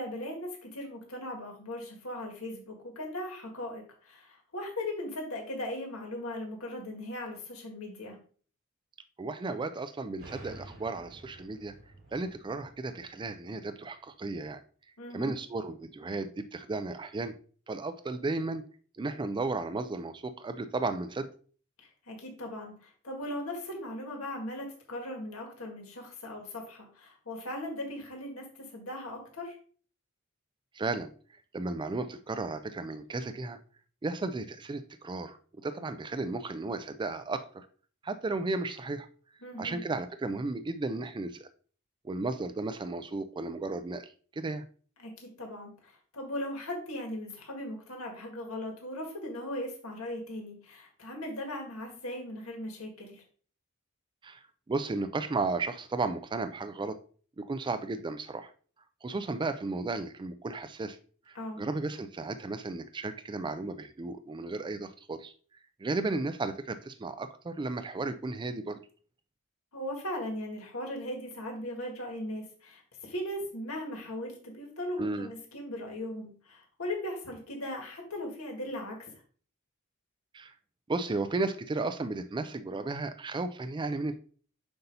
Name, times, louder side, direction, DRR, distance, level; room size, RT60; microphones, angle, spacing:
voice 1, 0.0-8.2 15.0-15.3 22.1-28.5 28.7-29.5 39.4-39.8 45.0-53.2 61.4-61.6 69.7-79.0, left 1 dB, 80° left, 1 dB, 1.8 m, -38 dB
voice 2, 9.2-11.7 12.1-14.6 15.1-17.3 17.7-18.6 19.0-21.3 30.7-31.1 31.5-33.6 34.0-35.4 35.6-37.7 38.0-39.1 39.6-41.5 42.0-44.6 54.2-57.0 57.4-58.5 59.0-61.0 61.3-65.3 65.8-68.8 75.0-75.3 80.3-80.5 80.9-84.2, right 3 dB, 20° right, 10 dB, 0.4 m, -34 dB
sound 1, 10.2-13.9, right 1 dB, 50° right, 3.0 m, -51 dB
7.8 x 2.8 x 5.4 m, 0.43 s
head